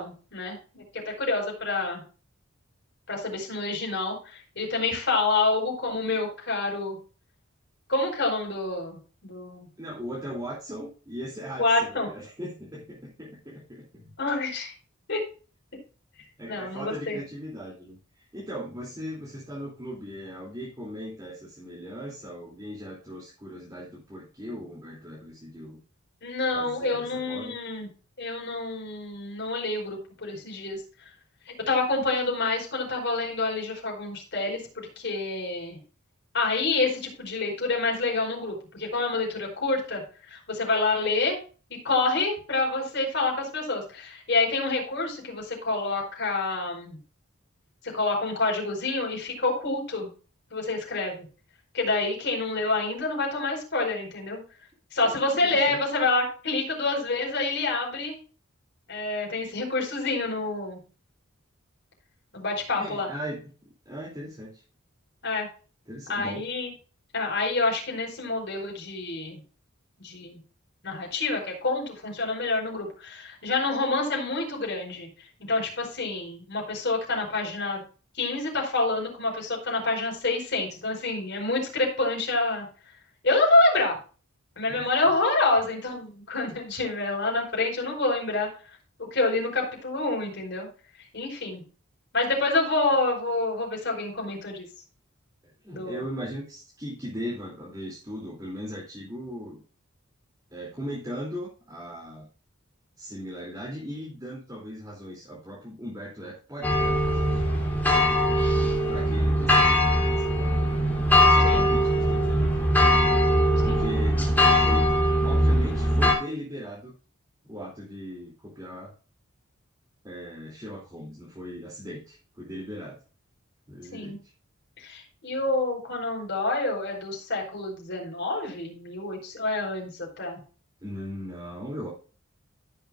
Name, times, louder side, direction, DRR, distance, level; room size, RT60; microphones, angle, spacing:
voice 1, 0.0-2.0 3.1-7.0 7.9-9.7 11.6-12.1 14.2-14.7 15.1-15.2 16.5-17.2 26.2-27.9 28.2-30.8 31.5-35.8 36.3-41.4 41.8-47.0 47.9-50.1 50.5-51.3 51.7-54.4 54.9-58.2 58.9-60.8 62.3-63.1 65.2-65.5 66.1-66.7 67.1-69.4 70.0-70.4 70.8-75.1 75.5-77.8 78.2-82.7 83.2-84.0 84.6-88.5 89.0-90.7 91.1-91.6 92.1-94.7 95.7-96.0 111.4-111.7 113.6-113.8 123.9-124.2 124.8-130.4, left 3 dB, 55° left, 0 dB, 4.9 m, -27 dB
voice 2, 9.8-14.1 16.4-18.0 18.3-25.8 26.5-27.6 55.0-55.2 55.4-55.8 62.8-63.5 63.8-64.6 65.9-66.4 84.7-84.8 95.4-99.6 100.5-102.3 103.0-107.5 108.4-110.6 111.2-112.7 113.6-114.2 114.6-114.9 115.2-116.9 117.4-118.9 120.0-123.0 123.7-124.3 130.8-131.9, equal, 20° right, -6 dB, 2.7 m, -38 dB
sound 1, 106.6-116.1, equal, 10° left, 2.8 m, -21 dB
15.0 x 7.1 x 2.4 m, 0.36 s
head